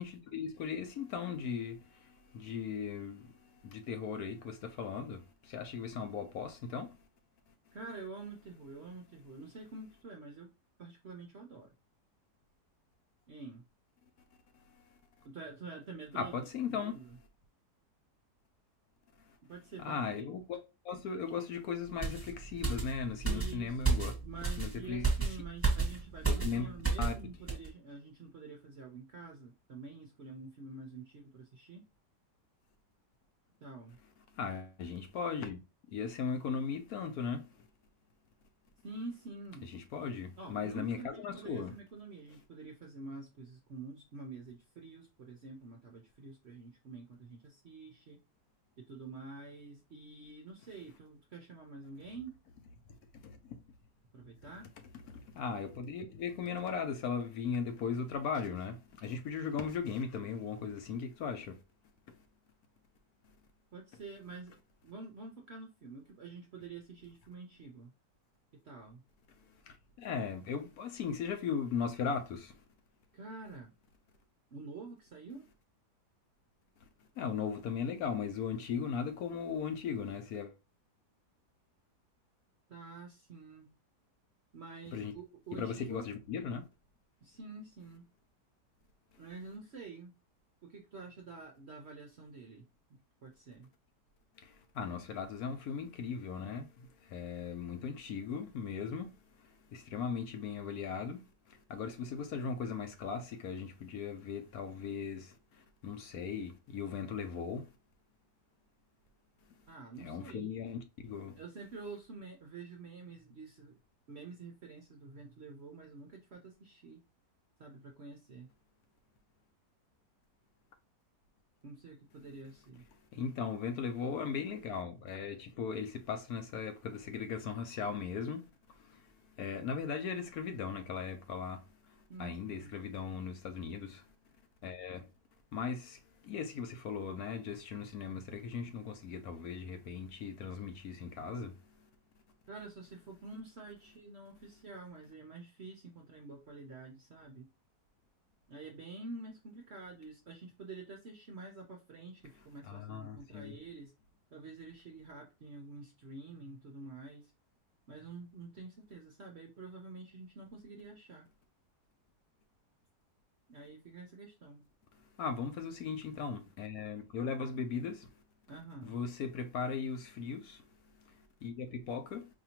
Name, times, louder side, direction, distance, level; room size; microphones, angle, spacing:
voice 1, 0.0-7.0 16.1-16.9 19.2-19.3 19.8-24.1 24.6-25.4 26.2-27.1 34.3-35.6 35.9-37.7 39.7-41.7 53.1-53.6 55.1-61.6 69.7-72.6 77.2-80.5 84.9-85.1 85.5-86.7 94.4-99.1 99.4-107.7 110.0-111.4 123.1-128.4 128.7-129.1 129.4-134.0 134.6-135.1 135.5-141.6 152.6-153.6 165.2-168.1 168.8-170.6 171.1-172.3, left 6 dB, 70° left, 1.0 m, -38 dB
voice 2, 7.7-10.5 10.8-11.7 13.3-13.6 15.2-16.3 16.7-17.2 19.5-20.3 23.3-23.9 24.2-31.8 33.6-34.0 38.8-39.7 40.4-48.2 48.9-52.4 54.1-54.7 63.7-64.5 64.8-67.9 68.6-69.0 73.1-73.7 74.5-75.4 82.7-83.7 84.5-86.1 87.2-88.1 89.2-90.1 90.6-92.6 93.2-93.7 109.7-110.5 111.4-113.8 114.1-117.0 117.6-118.5 121.6-122.8 132.1-132.7 142.5-147.5 148.5-153.9 154.3-157.3 157.9-161.3 163.5-164.6 168.5-169.0, right 3 dB, 60° right, 0.7 m, -48 dB
sound 1, 22.0-27.2 27.5-27.7, right 4 dB, 10° right, 1.3 m, -32 dB
4.8 x 2.7 x 2.8 m
omnidirectional pair, 1.8 m